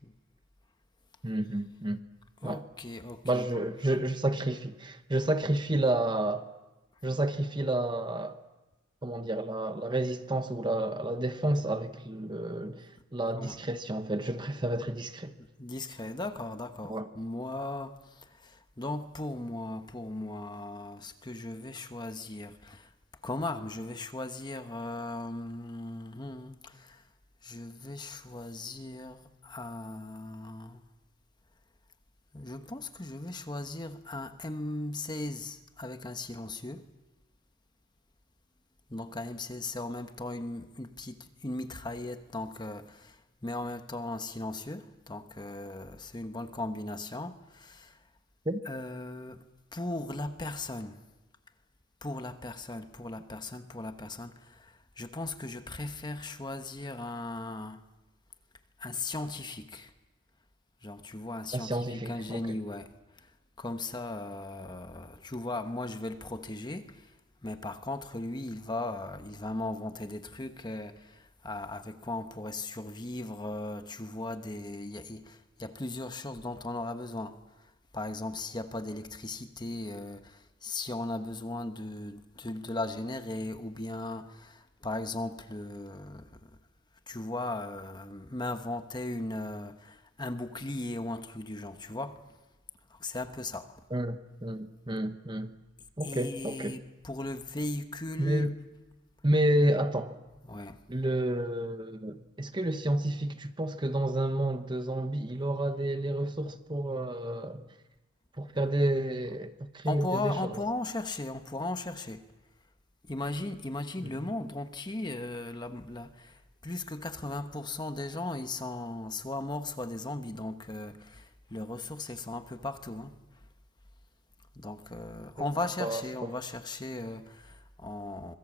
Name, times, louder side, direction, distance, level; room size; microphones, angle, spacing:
voice 1, 1.2-2.0 2.4-2.6 3.2-6.4 7.0-8.4 9.0-15.3 16.9-17.1 48.4-48.6 61.5-62.4 93.9-95.5 96.0-96.8 98.2-98.5 99.2-100.2 100.9-107.6 108.4-110.6 114.0-114.3 125.8-126.3, right 1 dB, 20° right, 1.1 m, -30 dB
voice 2, 2.4-3.6 13.4-13.5 15.4-22.9 23.2-27.0 27.4-30.8 32.3-36.9 38.9-43.2 43.4-47.9 48.7-49.4 49.7-51.0 52.0-57.8 58.8-59.9 60.8-62.9 63.6-67.0 67.4-77.4 77.9-86.3 87.1-92.2 92.9-93.7 96.0-98.5 100.5-100.8 109.9-112.2 113.1-123.1 124.6-128.4, left 2 dB, 20° left, 1.1 m, -37 dB
25.5 x 22.0 x 7.4 m
head